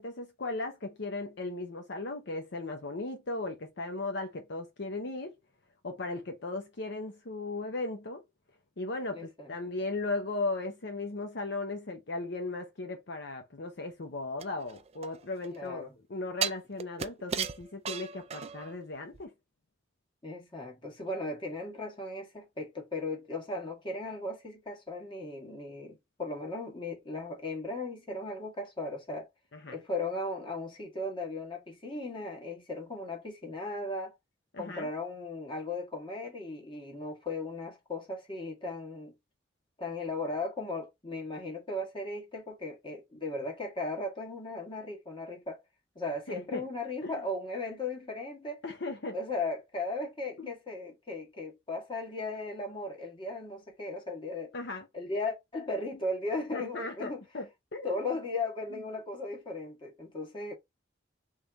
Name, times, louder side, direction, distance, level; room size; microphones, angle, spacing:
voice 1, 0.0-5.3 5.8-8.2 8.8-19.3 29.5-29.8 34.5-34.9 46.3-46.6 47.0-47.2 48.6-49.2 50.4-50.5 54.5-54.9 56.5-58.2, left 2 dB, 65° left, 0.8 m, -37 dB
voice 2, 9.1-9.5 15.5-15.9 20.2-29.3 29.7-34.2 34.6-39.1 39.8-45.6 45.9-48.6 49.1-54.5 54.9-57.2 57.8-60.5, left 2 dB, 25° left, 1.6 m, -37 dB
sound 1, 14.4-15.6 16.4-18.8 19.1-19.2, right 7 dB, 35° right, 0.4 m, -36 dB
3.6 x 3.1 x 4.0 m
head